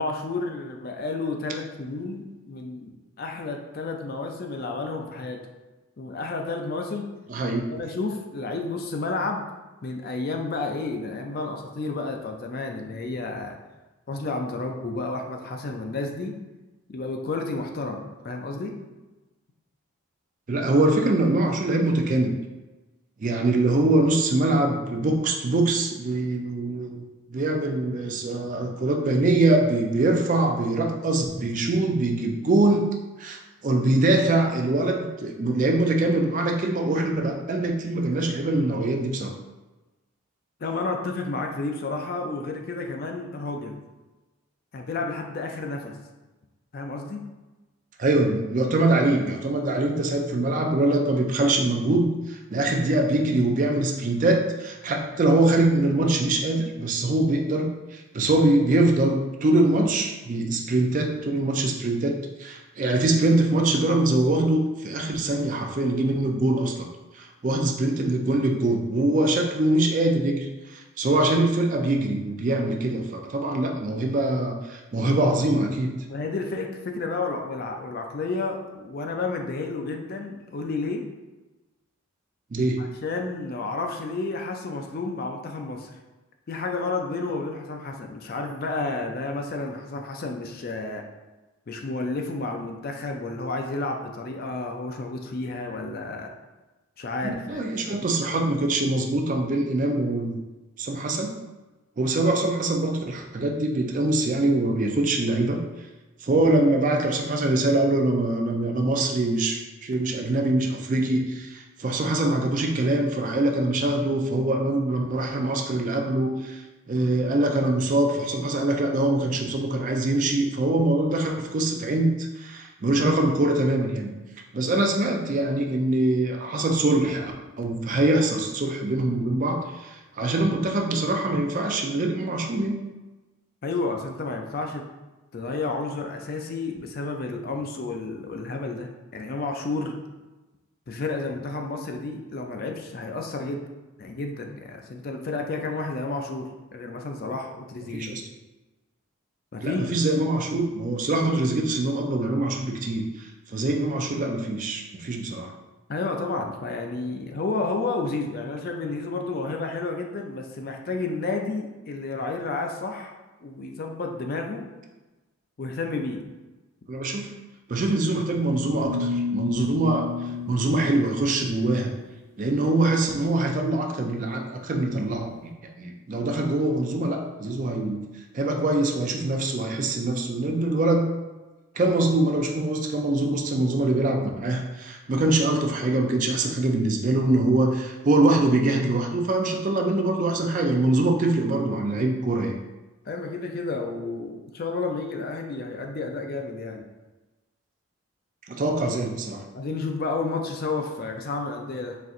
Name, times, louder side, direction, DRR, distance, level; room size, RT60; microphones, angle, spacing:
voice 1, 0.0-5.5 6.0-7.1 7.7-9.5 9.8-13.6 14.1-16.4 16.9-18.8 40.6-43.8 44.7-46.0 46.7-47.3 76.1-81.1 82.8-85.9 86.5-91.1 91.7-96.3 97.0-98.4 133.6-134.9 135.3-140.0 140.9-143.6 144.0-148.1 149.5-149.9 155.9-163.1 163.4-164.7 165.6-166.2 193.1-196.8 199.5-202.0, left 3 dB, 45° left, 3 dB, 0.4 m, -31 dB
voice 2, 7.3-7.6 20.5-22.4 23.2-27.0 27.3-32.8 33.2-39.3 48.0-66.9 67.1-76.0 82.5-82.9 97.2-100.4 100.8-101.3 102.0-105.6 106.2-124.1 124.5-132.8 147.9-148.2 149.6-155.5 166.9-167.3 167.7-170.1 170.5-171.9 172.4-175.3 175.8-178.0 178.3-181.0 181.8-192.6 198.5-199.4, right 2 dB, 35° right, 2 dB, 0.4 m, -23 dB
sound 1, 168.8-172.0, left 4 dB, 10° left, 0.9 m, -31 dB
4.1 x 3.7 x 2.5 m, 1.1 s
head